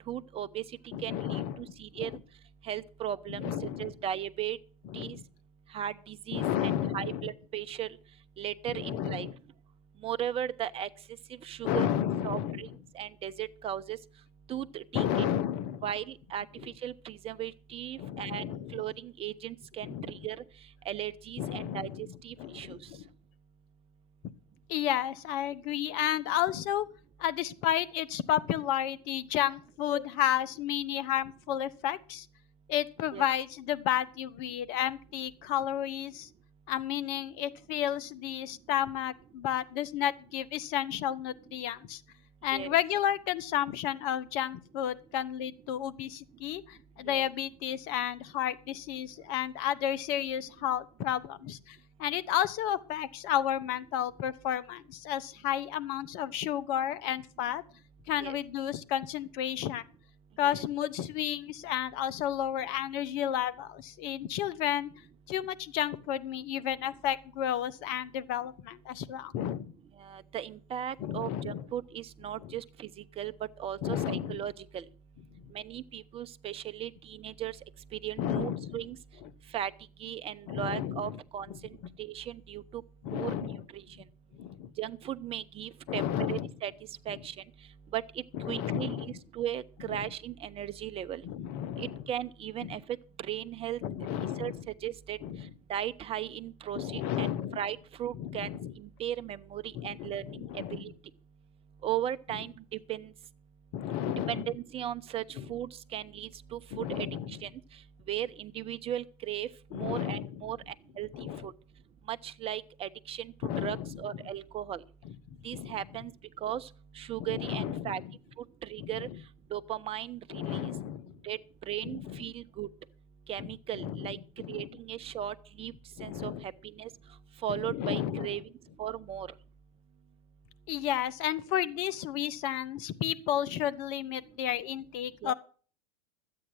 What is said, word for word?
childhood, obesity can lead to serious health problems such as diabetes, heart disease, and high blood pressure later in life. Moreover, the excessive sugar in soft drinks and dessert causes tooth decay, while artificial preservative and flooring agents can trigger allergies and digestive issues. Yes, I agree. And also, uh, despite its popularity, junk food has many harmful effects. It Yes. provides the body with empty calories, uh, meaning it fills the stomach but does not give essential nutrients. And Yes. regular consumption of junk food can lead to obesity, Yes. diabetes, and heart disease, and other serious health problems. And it also affects our mental performance, as high amounts of sugar and fat can Yes. reduce concentration, cause Yes. mood swings, and also lower energy levels. In children, too much junk food may even affect growth and development as well. Yeah, the impact of junk food is not just physical but also psychological. Many people, especially teenagers, experience mood swings, fatigue, and lack of concentration due to poor nutrition. Junk food may give temporary satisfaction, but it quickly leads to a crash in energy level. It can even affect brain health. Research suggests that diet high in processed and fried fruit can impair memory and learning ability. Over time, depends dependency on such foods can lead to food addictions, where individuals crave more and more unhealthy food, much like addiction to drugs or alcohol. This happens because sugary and fatty food trigger dopamine release, that brain feel good chemical, like creating a short-lived sense of happiness followed by cravings for more. Yes, and for these reasons, people should limit their intake of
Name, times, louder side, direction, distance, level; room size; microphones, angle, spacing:
voice 1, 0.1-0.6 1.0-2.1 2.6-3.5 3.8-4.6 4.9-5.2 5.7-7.9 8.4-9.3 10.0-10.9 11.4-11.9 12.2-12.7 12.9-14.0 14.5-15.3 15.8-18.4 18.7-20.4 20.9-22.8 33.1-33.3 42.5-42.8 47.1-47.3 58.2-58.4 60.4-60.6 70.0-72.9 73.2-73.3 73.6-74.8 75.5-77.5 78.0-79.0 79.5-79.7 80.0-81.5 82.0-82.8 83.1-83.8 84.8-86.7 87.1-87.3 87.9-91.2 91.8-92.8 93.2-93.8 94.4-94.5 94.8-95.2 95.7-97.3 97.6-98.5 98.8-100.5 100.7-100.9 101.8-102.5 102.9-103.1 104.3-107.1 107.4-107.5 108.1-111.5 112.1-113.3 113.6-114.8 115.4-116.1 116.4-116.7 117.0-118.0 118.6-119.1 119.5-120.7 121.2-121.4 121.7-122.7 123.3-124.2 124.5-125.7 126.0-126.3 126.6-126.9 127.4-128.4 128.8-129.3 135.2-135.3, right 11 dB, 30° right, 0.8 m, -37 dB
voice 2, 0.9-2.2 3.4-3.9 4.8-5.2 6.3-7.3 8.7-9.3 11.6-12.6 14.9-15.9 18.0-18.8 19.8-20.2 21.4-22.0 22.4-23.1 24.7-26.9 27.2-32.3 32.7-36.3 36.7-42.0 42.4-57.6 58.1-59.8 60.4-64.9 65.3-69.7 71.0-71.6 72.4-72.6 73.8-74.4 78.2-78.8 79.2-79.3 80.5-81.2 81.5-81.6 83.0-83.6 84.3-84.7 85.9-86.5 87.1-87.2 88.3-89.1 89.9-90.1 91.2-92.0 92.6-92.8 93.8-94.6 95.2-95.5 96.7-97.6 98.1-98.7 99.7-100.8 103.7-104.5 105.4-105.5 106.7-107.4 109.7-110.4 111.1-111.5 113.4-114.0 115.0-115.8 117.2-118.1 118.8-119.2 120.3-121.2 121.9-122.2 123.4-123.5 123.7-124.7 126.0-126.4 127.5-128.3 130.7-135.3, left 11 dB, 50° left, 1.0 m, -32 dB
13.0 x 8.7 x 6.3 m
hypercardioid pair, 95°, 19 cm